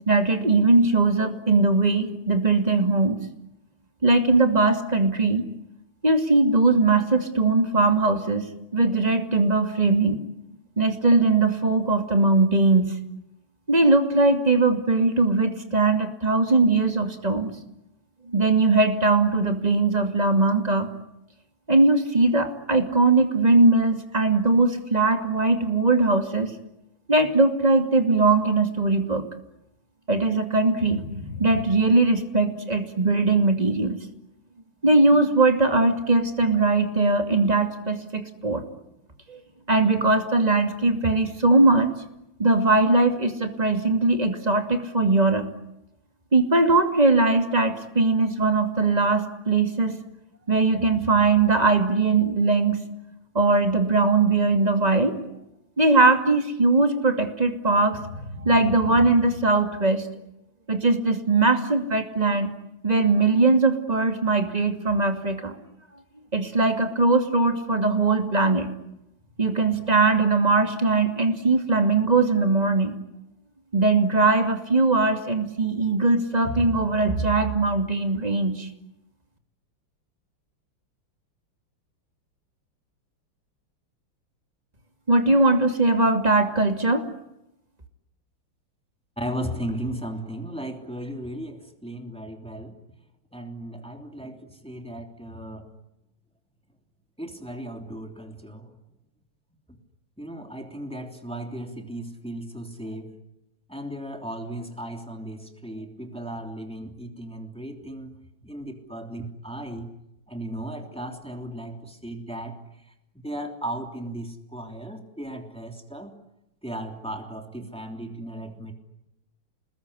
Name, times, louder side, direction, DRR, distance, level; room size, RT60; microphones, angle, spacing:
voice 1, 0.1-3.2 4.0-5.5 6.0-10.2 10.8-12.9 13.7-17.5 18.3-20.9 21.7-26.5 27.1-29.2 30.1-34.0 34.8-38.6 39.3-39.4 39.7-41.9 42.4-45.4 46.3-50.0 50.5-52.8 53.3-55.2 55.8-60.1 60.7-62.5 62.8-65.6 66.3-68.7 69.4-73.0 73.7-78.7 85.1-87.1, right 3 dB, 20° right, 6 dB, 2.5 m, -20 dB
voice 2, 89.2-92.7 93.3-95.7 97.2-98.7 99.7-99.8 100.2-103.2 103.7-108.1 108.4-109.9 110.3-112.6 113.1-116.1 116.6-118.7, right 1 dB, ahead, 4 dB, 3.1 m, -36 dB
29.0 x 20.5 x 9.9 m, 0.87 s
omnidirectional pair, 2.4 m